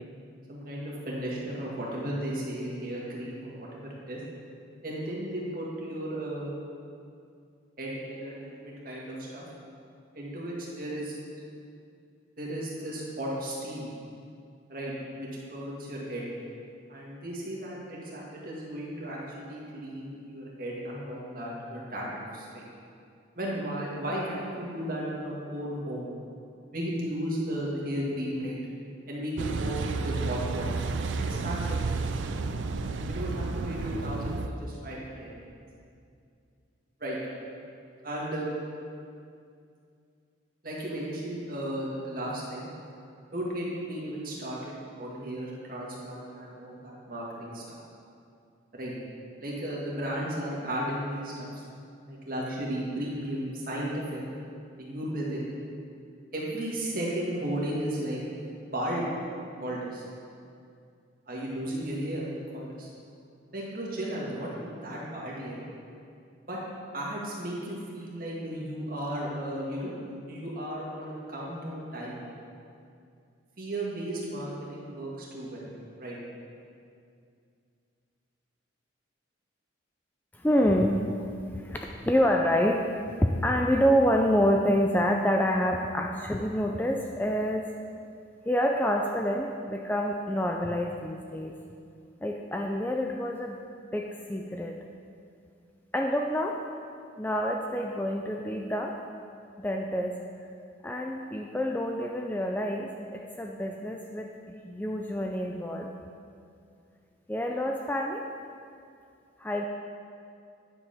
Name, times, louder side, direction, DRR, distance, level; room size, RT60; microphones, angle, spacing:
voice 1, 0.5-4.2 4.8-6.5 7.8-9.4 10.1-11.1 12.4-13.9 14.7-14.9 15.2-16.3 16.9-22.7 23.3-26.1 26.7-28.6 29.1-30.8 31.2-32.0 33.1-35.4 37.0-37.2 38.0-38.5 40.6-42.7 43.3-47.8 48.7-48.9 49.4-51.5 52.1-54.2 54.8-55.4 56.3-58.2 58.6-59.1 59.6-60.0 61.3-62.3 62.5-62.9 63.5-65.6 66.5-66.6 66.9-69.9 70.3-72.3 73.6-75.7 76.0-76.2, right 1 dB, 45° right, -5 dB, 1.9 m, -35 dB
Car passing by / Idling / Accelerating revving vroom, 29.4-34.5, right 3 dB, 70° right, 0.5 m, -31 dB
voice 2, 80.3-81.1 81.5-87.7 88.5-91.6 92.2-93.6 93.9-94.8 95.9-96.6 97.2-99.0 99.6-100.2 100.8-104.3 104.6-105.9 107.3-108.2 109.4-109.7, equal, 10° left, 1 dB, 0.3 m, -27 dB
9.5 x 5.5 x 5.8 m, 2.4 s
head